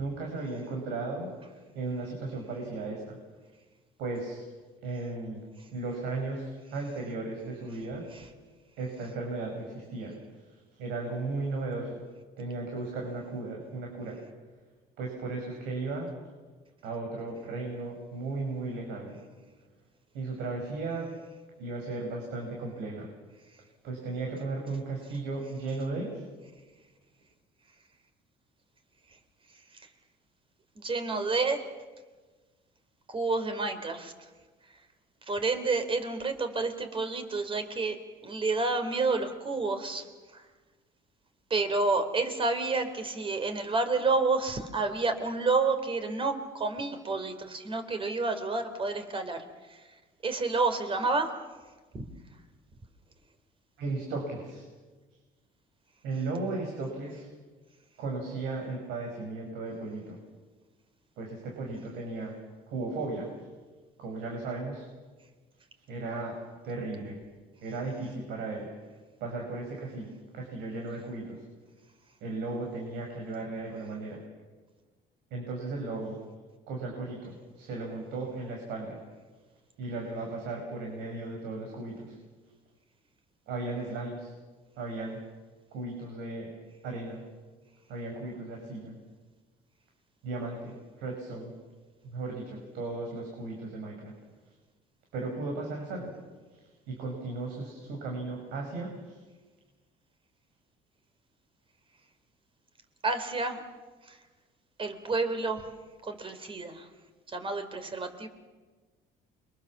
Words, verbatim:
Nunca se había encontrado en una situación parecida a esta, pues en los años anteriores de su vida esta enfermedad no existía, era algo muy novedoso, tenían que buscar una cura, una cura, pues por eso es que iba a otro reino muy muy lejano, y su travesía iba a ser bastante compleja, pues tenía que pasar por un castillo lleno de... lleno de cubos de Minecraft. Por ende, era un reto para este pollito, ya que le daba miedo los cubos. Pero él sabía que si en el bar de lobos había un lobo que no comía pollitos, sino que lo iba a ayudar a poder escalar. Ese lobo se llamaba... Aristócles. El lobo Aristócles conocía el padecimiento del pollito, pues este pollito tenía cubofobia, como ya lo sabemos. Era terrible, era difícil para él pasar por ese castillo, castillo lleno de cubitos. El lobo tenía que ayudarle de alguna manera. Entonces el lobo cogió al pollito, se lo montó en la espalda y lo ayudó a pasar por en medio de todos los cubitos. Habían slimes, habían cubitos de arena, habían cubitos de arcilla, diamante, redstone, mejor dicho, todos los cubitos de Minecraft. Pero pudo pasar salvo y continuó su, su camino hacia... hacia el pueblo contra el SIDA, llamado el preservativo.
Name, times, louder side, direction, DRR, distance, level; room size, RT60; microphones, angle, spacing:
voice 1, 0.0-3.2 4.0-4.4 4.8-5.4 5.7-8.3 8.8-10.2 10.5-12.1 12.4-14.2 15.0-16.1 16.8-19.2 20.1-21.1 21.6-23.1 23.8-26.2 53.8-54.6 56.0-57.3 58.0-60.2 61.2-62.3 62.7-63.3 64.0-64.8 65.9-66.4 66.6-67.2 67.6-68.7 69.2-70.1 70.3-71.4 72.2-74.2 75.3-76.2 76.7-79.0 79.8-82.2 83.5-84.3 84.8-85.2 85.7-86.5 86.8-87.2 87.9-89.0 90.2-91.5 92.0-94.1 95.1-96.1 96.9-99.2, right 3 dB, 90° right, 1 dB, 5.7 m, -36 dB
voice 2, 30.8-31.6 33.1-34.1 35.3-38.0 38.2-40.0 41.5-49.4 50.2-51.3 51.9-52.0 103.0-103.6 104.8-105.6 106.0-106.9 107.3-108.3, right 3 dB, 30° right, 8 dB, 3.5 m, -29 dB
29.5 x 24.0 x 7.3 m, 1.3 s
cardioid pair, 110°, 17 cm